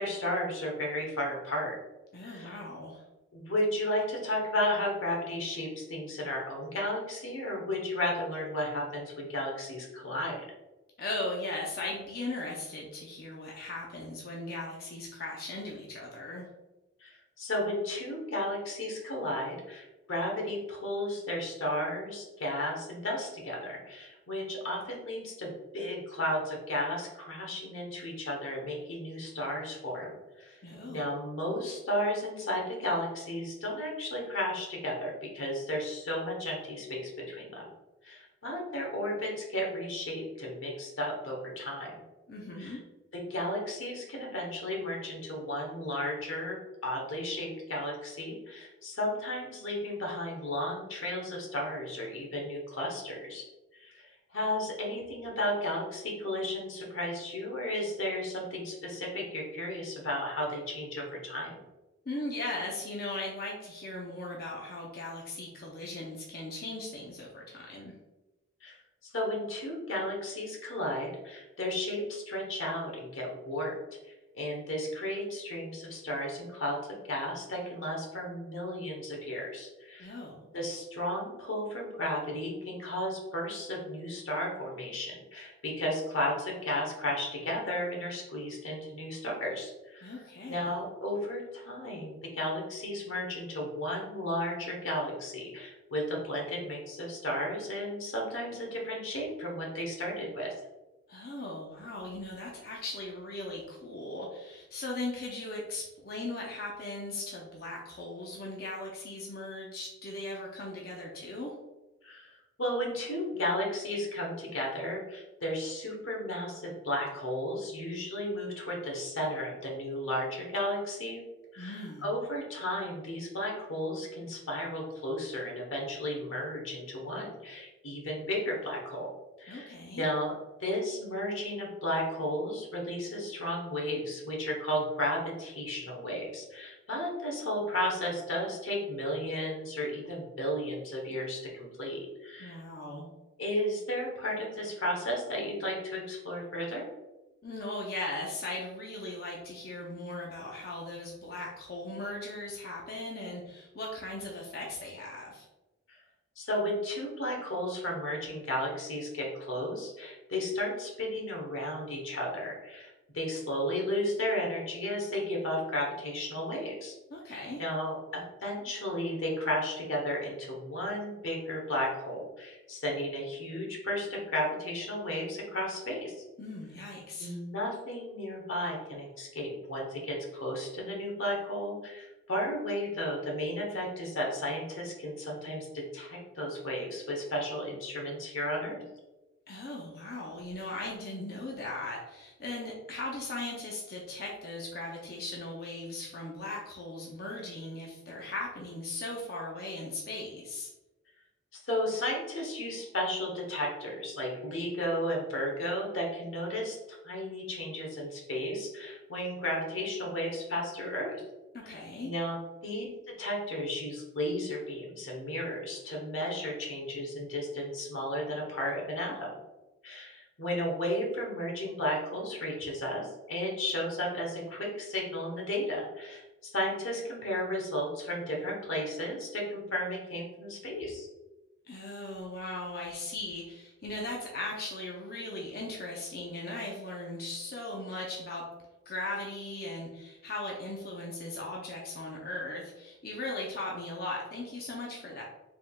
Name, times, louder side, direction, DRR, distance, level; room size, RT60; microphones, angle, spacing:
voice 1, 0.0-1.7 2.2-2.5 3.3-10.4 17.0-30.6 30.9-37.7 38.0-41.9 42.6-42.8 43.1-46.6 46.8-53.4 53.7-61.6 68.6-68.8 69.0-73.7 74.3-76.8 77.1-80.1 80.5-100.5 112.0-121.2 121.5-129.1 129.4-130.3 130.6-142.6 143.4-146.8 155.9-156.0 156.4-166.9 167.3-176.1 177.2-188.8 201.5-211.2 211.6-211.8 212.0-212.4 212.6-219.3 219.8-231.1, left 1 dB, 90° left, 0 dB, 1.2 m, -34 dB
voice 2, 2.1-3.0 11.0-16.5 30.6-31.0 42.3-42.8 62.1-67.9 80.0-80.5 90.0-90.8 101.1-111.5 121.6-122.1 129.5-130.1 142.4-143.1 147.4-155.5 167.1-167.6 176.4-177.4 189.5-200.7 211.5-212.1 231.6-238.5 238.9-245.2, left 2 dB, 50° left, -2 dB, 0.7 m, -38 dB
4.8 x 3.6 x 2.3 m, 1.1 s
head